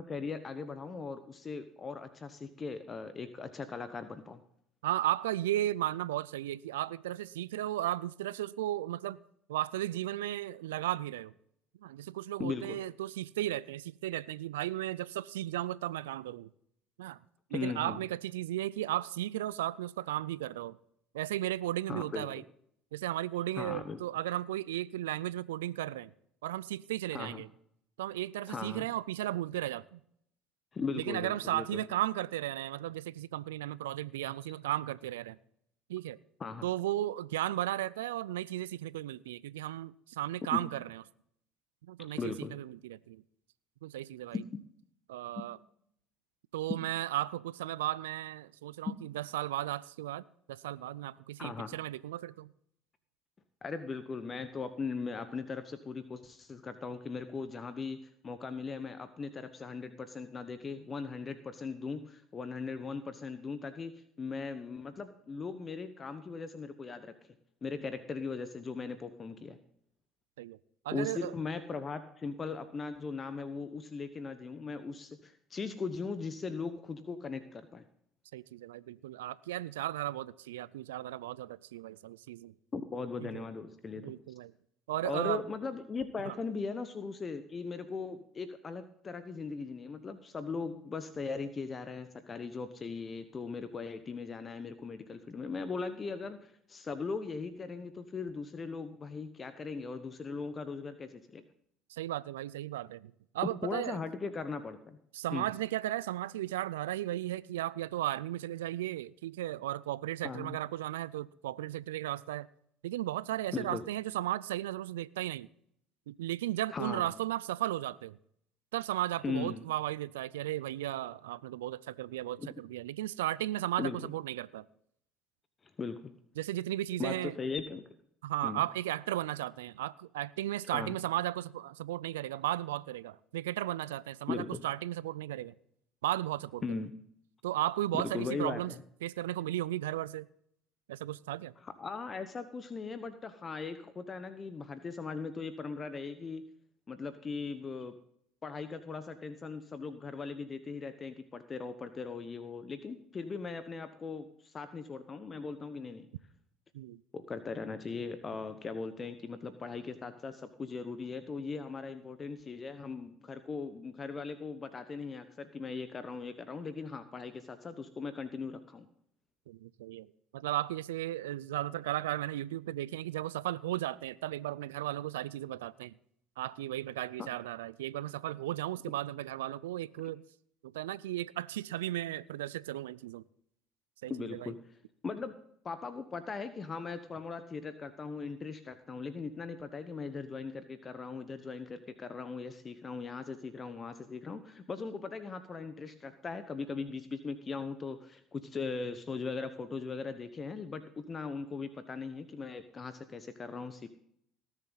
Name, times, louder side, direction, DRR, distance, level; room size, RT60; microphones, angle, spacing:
voice 1, 0.0-4.4 12.4-12.8 17.5-18.0 21.9-22.3 23.6-24.0 27.1-27.4 28.5-28.9 30.7-31.8 36.4-36.7 40.5-40.6 42.0-42.5 44.3-44.6 51.4-51.7 53.6-67.1 67.6-69.6 70.9-77.8 82.7-84.1 85.0-101.4 103.6-105.0 105.3-105.5 110.2-110.6 113.5-113.8 116.7-117.1 119.2-119.6 122.4-122.5 123.8-124.0 125.8-126.1 127.0-127.9 128.4-128.6 130.7-131.0 134.3-134.6 136.6-136.9 137.9-138.8 141.6-146.4 146.9-147.9 148.4-156.1 157.1-168.9 177.2-177.3 184.1-184.7 185.0-185.4 185.6-203.9, left 4 dB, 35° left, 11 dB, 1.0 m, -39 dB
voice 2, 4.8-9.2 9.5-11.3 11.8-16.5 17.0-17.2 17.5-20.8 21.1-22.4 22.9-26.1 26.4-27.5 28.0-30.0 30.9-35.4 35.9-36.2 36.6-41.0 41.9-43.2 43.8-44.4 45.1-45.6 46.5-50.2 50.5-52.5 70.4-70.6 70.8-71.3 78.3-82.5 83.2-83.4 84.0-84.5 84.9-85.4 86.3-86.4 101.9-104.0 105.1-112.5 112.8-115.5 116.1-118.2 118.7-124.6 126.4-127.3 128.2-135.5 136.0-136.8 137.4-138.7 139.0-140.3 140.9-141.5 156.7-157.0 169.5-175.9 176.4-180.2 180.6-183.2 184.0-184.5, right 14 dB, 90° right, 20 dB, 0.3 m, -35 dB
19.0 x 7.3 x 3.9 m, 0.68 s
hypercardioid pair, 70°, 0 cm